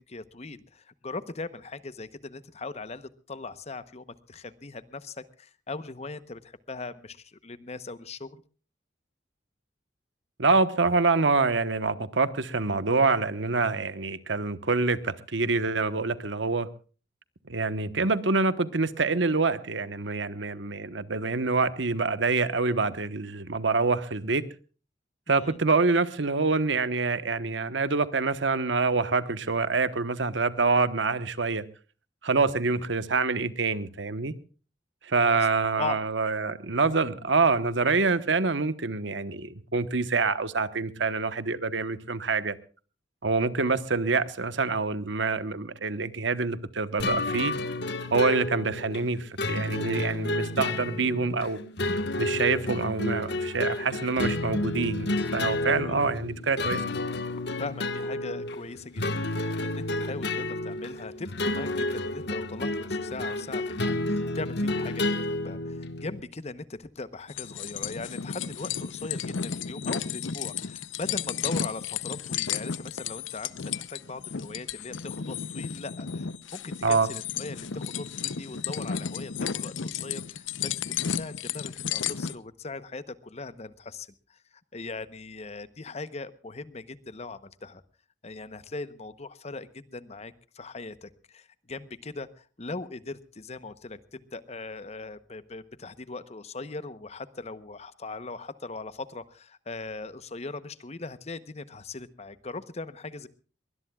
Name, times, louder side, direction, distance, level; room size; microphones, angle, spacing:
voice 1, 0.1-8.4 25.3-25.6 35.3-35.5 35.8-36.0 55.7-55.8 57.6-84.4 84.7-87.8 88.2-103.3, left 3 dB, 35° left, 0.9 m, -40 dB
voice 2, 10.4-16.7 17.5-24.5 25.3-31.6 32.2-34.3 35.0-42.5 43.2-47.5 48.1-51.6 52.2-56.8 76.8-77.1, right 4 dB, 75° right, 1.1 m, -26 dB
sound 1, 47.0-66.2, left 2 dB, 60° left, 1.4 m, -30 dB
sound 2, 67.3-82.3, left 7 dB, 85° left, 0.7 m, -33 dB
22.0 x 20.0 x 2.4 m
head